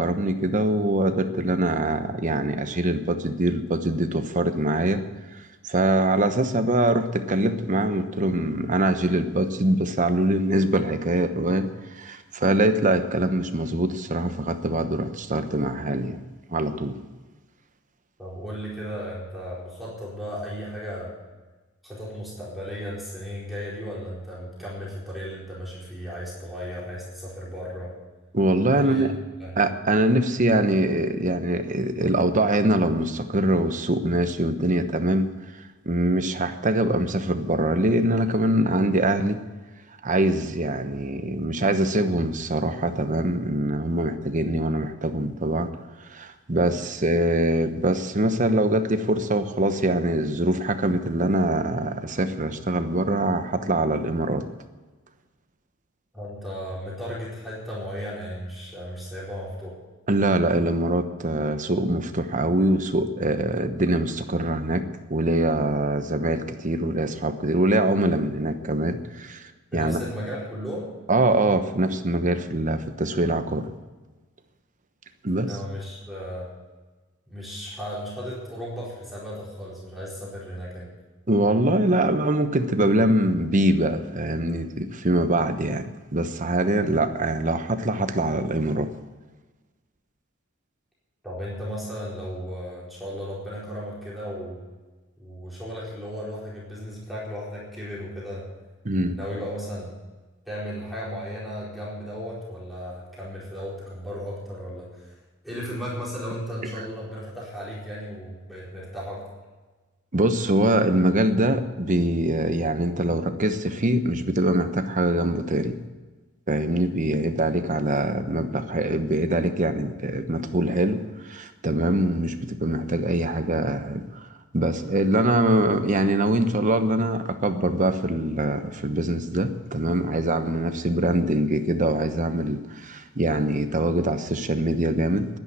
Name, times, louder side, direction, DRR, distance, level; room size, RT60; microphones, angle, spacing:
voice 1, 0.0-5.0 5.6-16.2 16.5-17.0 28.3-29.1 29.6-35.3 35.9-39.4 40.0-45.7 46.1-54.5 60.1-69.4 69.7-70.0 71.1-73.7 75.2-75.5 81.3-88.9 98.8-99.2 110.1-115.8 116.5-124.3 124.5-135.3, right 1 dB, 40° right, 9 dB, 1.0 m, -23 dB
voice 2, 18.2-21.2 21.8-27.9 28.7-29.0 29.4-29.5 56.1-59.8 69.7-70.9 75.4-76.5 77.3-80.9 91.2-94.6 95.2-98.5 99.1-99.9 100.5-105.1 105.4-109.2, equal, ahead, -7 dB, 4.4 m, -35 dB
11.5 x 10.5 x 8.9 m, 1.2 s
head